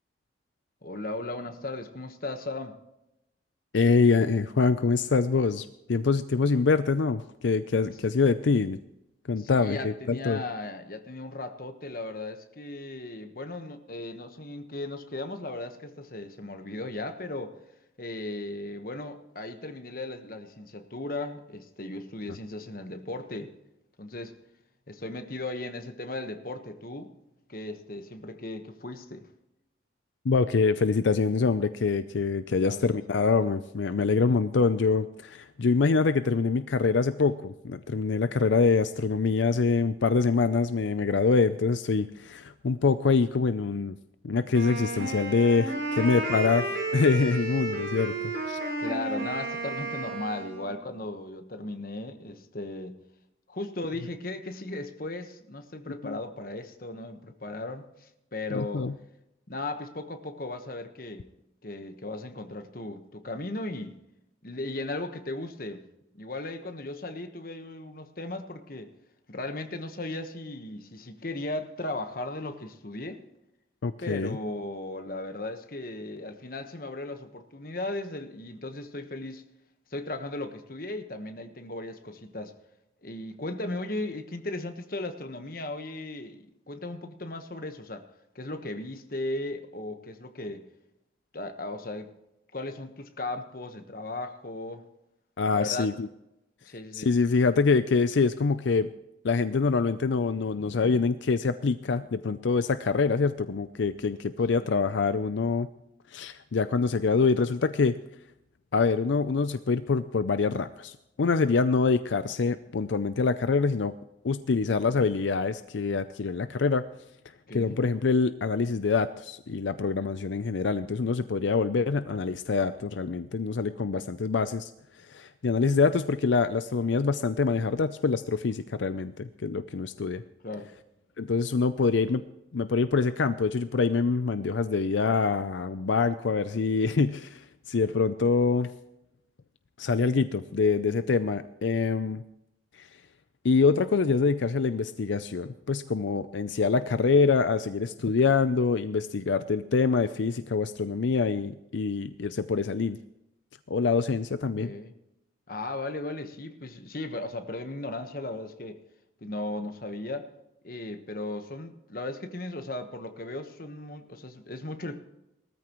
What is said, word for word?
Hola, hola, buenas tardes, ¿cómo estás, Sam? Hey, eh, Juan, ¿cómo estás vos? Tiempos, tiempos sin verte, ¿no? ¿Qué, qué, ha, qué ha sido de ti? Sí, Contame, ¿qué ya tal todo? tenía, ya tenía un ratote, la verdad es que, bueno, no, eh, no sé en qué nos quedamos, la verdad es que hasta se, se me olvidó ya, pero eh, bueno, ahí terminé la, la licenciatura, este, yo estudié ciencias en el deporte, entonces estoy metido ahí en ese tema del deporte, ¿tú? Que este, siempre que, que fuiste. Wow, qué felicitaciones, hombre, que, que, que hayas Gracias. terminado, me, me- me alegra un montón. Yo, yo imagínate que terminé mi carrera hace poco, terminé la carrera de astronomía hace un par de semanas, me, me gradué, entonces estoy un poco ahí como en un- una crisis existencial de qué me depara el mundo, ¿cierto? Claro, nada, es totalmente normal. Igual cuando yo terminé, este, justo dije, ¿qué, qué sigue después? No estoy preparado para esto, no me prepararon, pero Ajá. nada, pues poco a poco vas a ver que, que, que vas a encontrar tu, tu camino y, y en algo que te guste. Igual ahí cuando yo salí tuve ahí unos temas porque realmente no sabía si, si, si quería trabajar de lo que estudié. Ok, Pero la verdad es que al final se me abrieron las oportunidades del- y entonces estoy feliz. Estoy trabajando en lo que estudié y también ahí tengo varias cositas. Y cuéntame, oye, qué interesante esto de la astronomía. Oye, cuéntame un poquito más sobre eso. O sea, ¿qué es lo que viste o qué es lo que, a- a- o sea, cuáles son tus campos de trabajo? La ah, sí. verdad, sí, sí, Sí, sí. sí, fíjate que, que sí, es como que la gente normalmente no, no, no sabe bien en qué se aplica de pronto esta carrera, ¿cierto? Como que, que en qué podría trabajar uno ya cuando se gradúe. Y resulta que, a ver, uno, uno se puede ir por, por varias ramas. Una sería no dedicarse puntualmente a la carrera, sino utilizar las habilidades que adquirió en la carrera, Ok, que son, por ejemplo, el análisis de datos y la programación en general. Entonces uno se podría volver analista de datos realmente, uno sale con bastantes bases de análisis de datos, porque la, la astronomía es bastante manejar datos, pues la astrofísica realmente, que es lo que uno estudia. claro. Entonces uno podría irme, me podría ir por ese campo. De hecho, yo por ahí me mandé hojas de vida a un banco a ver si, si de pronto sale alguito de, de ese tema. Em, y otra cosa ya es dedicarse a la investigación, pues como en sí a la carrera, a seguir estudiando, investigar del tema de física o astronomía y, y irse por esa línea. O la docencia Ok. también. Ah, vale, vale, sí, pues sí, o sea, perdón mi ignorancia, la verdad es que pues, no, no sabía, eh, pero son, la verdad es que tienes, o sea, por lo que veo, son muy, o sea, es, es mucho el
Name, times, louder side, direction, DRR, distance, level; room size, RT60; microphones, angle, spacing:
voice 1, 0.8-2.8 9.4-17.6 18.0-23.5 24.0-24.3 24.9-27.1 27.5-29.3 32.6-33.0 46.2-46.4 48.8-53.0 53.5-58.9 59.5-61.3 61.6-64.0 64.4-65.8 66.1-68.9 69.3-73.2 74.0-79.4 79.9-82.5 83.0-88.1 88.3-90.6 91.3-92.1 92.5-94.8 95.5-95.9 96.6-97.1 104.6-104.9 117.5-117.8 130.4-130.7 154.6-154.9 155.5-158.8 159.2-160.3 160.6-165.0, left 2 dB, 50° left, 7 dB, 1.2 m, -36 dB
voice 2, 3.7-8.8 9.3-10.4 30.3-44.0 44.2-46.6 46.9-48.6 56.0-56.2 58.5-58.9 73.8-74.4 95.4-96.1 96.9-98.9 99.2-105.7 106.1-108.0 108.7-113.9 114.2-116.8 117.5-124.7 125.0-130.2 131.2-132.2 132.5-138.7 139.8-142.2 142.8-142.9 143.4-153.0 153.7-154.7, left 4 dB, 80° left, 12 dB, 0.5 m, -25 dB
Wind instrument woodwind instrument, 44.5-50.7, right 2 dB, 75° right, 5.5 m, -32 dB
19.5 x 13.5 x 3.1 m, 0.87 s
head